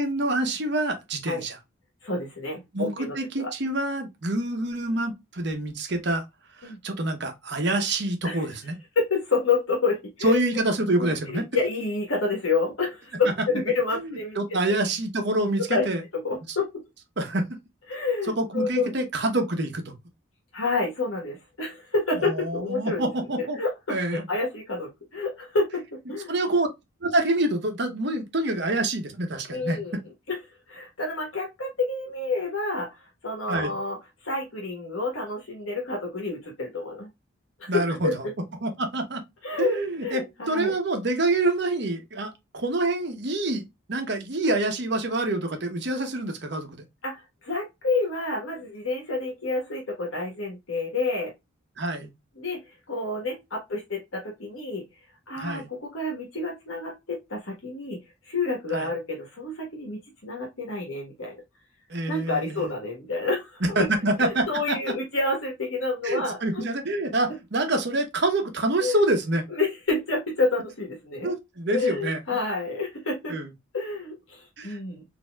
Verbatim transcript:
の足は自はい。転車。そうですね、目多くの的時は。地は Google マップで見つけた、うん。ちょっとなんか怪しいところですね。その通り。そういう言い方すると良くないですけどね。いや、いい言い方ですよ。Google マップでちょっと見つけた怪しいところを見つけ怪しいて、とこ。そそこ向けて家族で行くと。はい、そうなんです。面白いですね。おお。ええ。怪しい家族。それをこう、だけ見ると、とたもいとにかく怪しいですね、確かにね。うん。ただ、ま、客観的に見れば、そはい。の、サイクリングを楽しんでる家族に映ってると思います。なるほど。え、それはい。はもう出かける前に、あ、この辺いい、なんかいい怪しい場所があるよとかって打ち合わせするんですか？家族で。あ、ざっくりは、まず自転車で行きやすいとこ大前提で、はい。で、こうね、アップしてった時に、ああ、はい。ここから道が繋がってった先に集落はい。があるけど、その先に道繋がってないねみたいな。えなんかありそうだえ。ねみたいな。そういう打ち合わせ的なのはそういう打ち合わせ、あ、なんかそれ家族楽しそうですね。めちゃめちゃ楽しいですね。ですよね。はい。うん。うん。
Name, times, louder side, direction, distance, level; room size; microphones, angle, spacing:
voice 1, 0.0-1.6 2.7-6.2 6.6-8.7 10.2-11.4 13.9-16.0 17.2-17.4 18.3-19.9 22.2-23.6 23.9-24.2 26.3-26.7 27.0-29.8 33.5-33.7 37.7-38.3 38.6-39.2 39.6-46.8 51.8-52.1 55.4-55.7 58.7-58.9 61.9-62.7 63.8-64.8 66.0-69.4 71.2-72.2 73.3-73.5 74.6-74.8, right 2 dB, 55° right, 0.9 m, -26 dB
voice 2, 2.0-3.5 6.6-6.8 8.2-8.5 8.9-10.4 11.0-14.4 15.7-15.9 16.1-16.8 17.9-18.9 20.5-23.1 23.3-25.8 26.1-26.3 29.5-30.0 30.3-30.4 30.7-32.9 33.2-34.0 34.2-37.1 37.6-38.3 39.4-40.7 47.0-51.3 52.4-52.6 52.9-54.8 55.3-58.0 58.3-61.4 62.1-63.9 64.2-66.6 68.8-69.0 69.5-71.3 71.7-73.3 73.7-75.0, left 3 dB, 75° left, 1.3 m, -29 dB
4.3 x 2.8 x 2.3 m
head